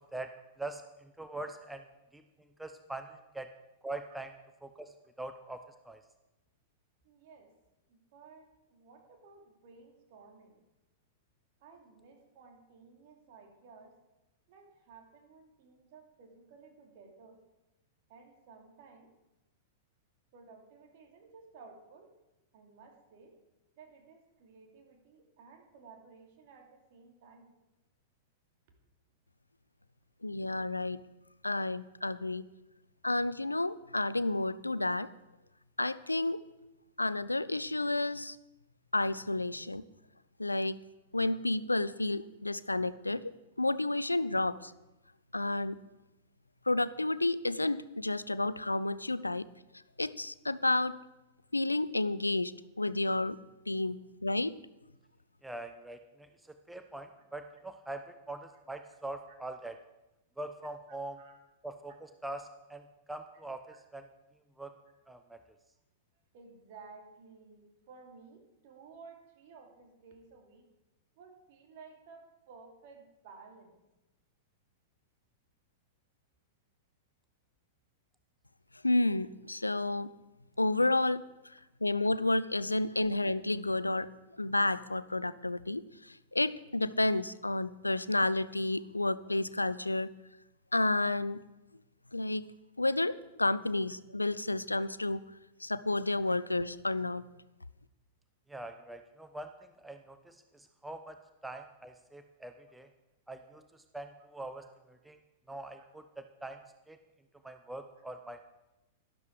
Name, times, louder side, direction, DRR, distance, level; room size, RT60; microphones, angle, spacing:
voice 1, 0.6-1.8 2.1-2.2 2.6-3.5 3.8-4.3 4.6-6.0 55.4-56.3 56.7-59.8 60.4-61.2 61.6-62.8 63.1-64.1 64.6-64.7 65.1-65.4 98.5-99.5 99.8-101.2 101.4-102.9 103.3-105.2 105.5-106.6 106.9-107.0 107.4-108.5, right 2 dB, 5° right, 7 dB, 0.7 m, -43 dB
voice 2, 7.0-7.5 7.9-10.6 11.6-14.0 14.5-17.4 18.1-19.1 20.3-22.1 22.5-23.3 23.8-27.6 59.3-59.4 60.9-61.3 63.7-63.8 66.3-70.7 71.2-73.8 105.7-105.9, right 4 dB, 50° right, 2 dB, 2.8 m, -55 dB
voice 3, 30.2-31.0 31.4-32.4 33.0-35.1 35.8-36.4 37.0-38.4 38.9-39.8 40.4-40.8 41.1-43.2 43.6-44.7 45.3-45.8 46.7-49.5 50.0-51.0 51.5-53.4 53.7-54.5 78.8-80.1 80.6-81.2 81.8-84.1 84.4-90.1 90.7-91.4 92.1-92.5 92.8-95.2 95.6-97.2, left 2 dB, 85° left, 17 dB, 0.4 m, -30 dB
12.5 x 12.0 x 4.8 m, 0.98 s
figure-of-eight pair, 100°, 0 cm